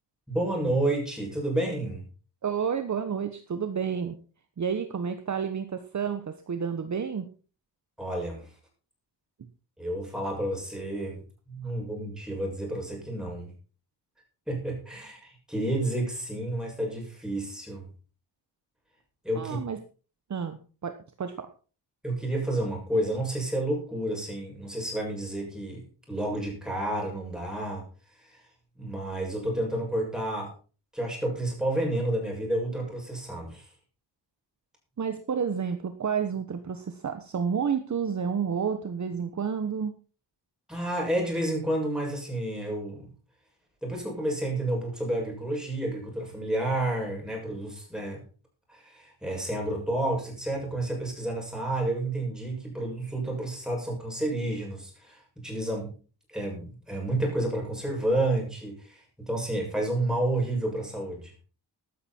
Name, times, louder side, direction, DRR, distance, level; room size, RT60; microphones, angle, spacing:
voice 1, 0.3-2.0 8.0-8.5 9.8-13.5 14.5-17.8 19.2-19.6 22.0-27.9 28.2-28.4 28.8-30.5 30.9-33.7 40.7-43.1 43.8-48.2 48.7-56.0 56.3-61.3, right 1 dB, ahead, -1 dB, 7.0 m, -30 dB
voice 2, 2.4-4.2 4.6-7.3 19.3-19.8 20.3-21.5 35.0-39.9, right 7 dB, 40° right, 8 dB, 1.2 m, -30 dB
13.0 x 13.0 x 4.5 m, 0.37 s
wide cardioid pair, 155°, 44 cm